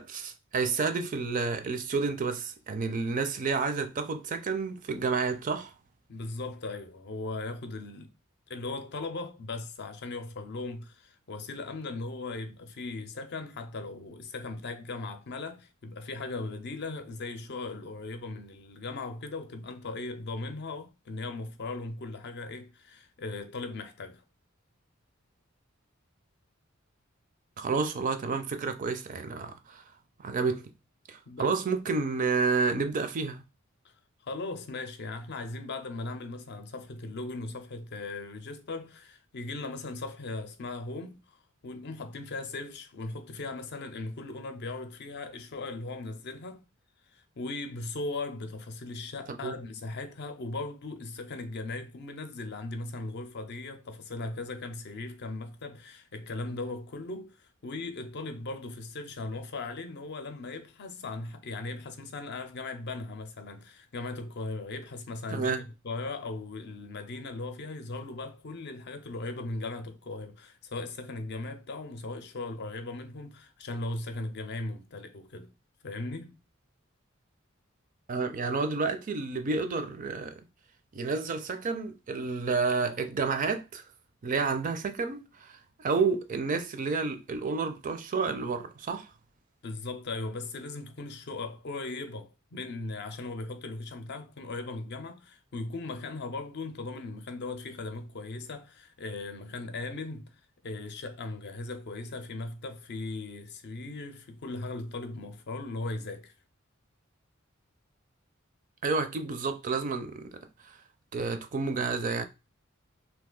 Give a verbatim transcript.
هيستهدف الستودنت بس، يعني الناس اللي هي عايزة تاخد سكن في الجامعات، صح؟ بالظبط ايوه، هو ياخد ال... اللي هو الطلبة بس عشان يوفر لهم وسيلة آمنة إن هو يبقى فيه سكن، حتى لو السكن بتاع الجامعة اتملى يبقى فيه حاجة بديلة زي الشقق القريبة من الجامعة وكده، وتبقى أنت إيه ضامنها إن هي موفرة لهم كل حاجة إيه آه، الطالب محتاجها. خلاص والله تمام، فكرة كويسة يعني، عجبتني. خلاص بس ممكن آه، نبدأ فيها. خلاص ماشي، يعني احنا عايزين بعد ما نعمل مثلا صفحة اللوجن وصفحة ريجستر، يجي لنا مثلا صفحة اسمها هوم، ونقوم حاطين فيها سيرش، ونحط فيها مثلا ان كل اونر بيعرض فيها الشقق اللي هو منزلها، وبصور بتفاصيل طب الشقة مساحتها، وبرضو السكن الجامعي يكون منزل عندي مثلا الغرفة دي تفاصيلها كذا، كام سرير كام مكتب، الكلام ده كله. والطالب برضو في السيرش هنوفر عليه ان هو لما يبحث عن ح- يعني يبحث مثلا انا في جامعة بنها مثلا، جامعة القاهرة، يبحث مثلا عن جامعة تمام. القاهرة او المدينة اللي هو فيها، يظهر له بقى كل الحاجات اللي قريبة من جامعة القاهرة، سواء السكن الجامعي بتاعهم وسواء الشقق القريبة منهم، عشان لو السكن الجامعي ممتلئ وكده. فاهمني؟ تمام، يعني هو دلوقتي اللي بيقدر آه، ينزل سكن ال- آه، الجامعات اللي هي عندها سكن، او الناس اللي هي ال- الاونر بتوع الشقق اللي بره، صح؟ بالظبط ايوه، بس لازم تكون الشقق قريبه من، عشان هو بيحط اللوكيشن بتاعك تكون قريبه من الجامعه، ويكون مكانها برضو انت ضامن المكان دوت فيه خدمات كويسه، آه، مكان امن، آه، الشقه مجهزه كويسه، في مكتب، في سرير، في كل حاجه للطالب موفره له ان هو يذاكر. ايوه اكيد بالظبط، لازم ت- تكون مجهزة يعني.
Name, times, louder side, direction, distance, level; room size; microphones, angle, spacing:
voice 1, 0.0-5.7 27.6-29.8 30.2-30.7 31.1-33.4 49.4-49.5 65.3-65.6 78.1-80.4 80.9-83.8 84.2-89.1 108.8-110.7 111.1-112.2, right 4 dB, 40° right, 0.4 m, -30 dB
voice 2, 6.1-8.1 8.5-24.2 31.3-31.6 34.2-41.4 41.6-46.6 47.1-75.5 75.8-76.3 89.6-106.3, left 3 dB, 55° left, 0.5 m, -38 dB
2.8 x 2.5 x 3.7 m
head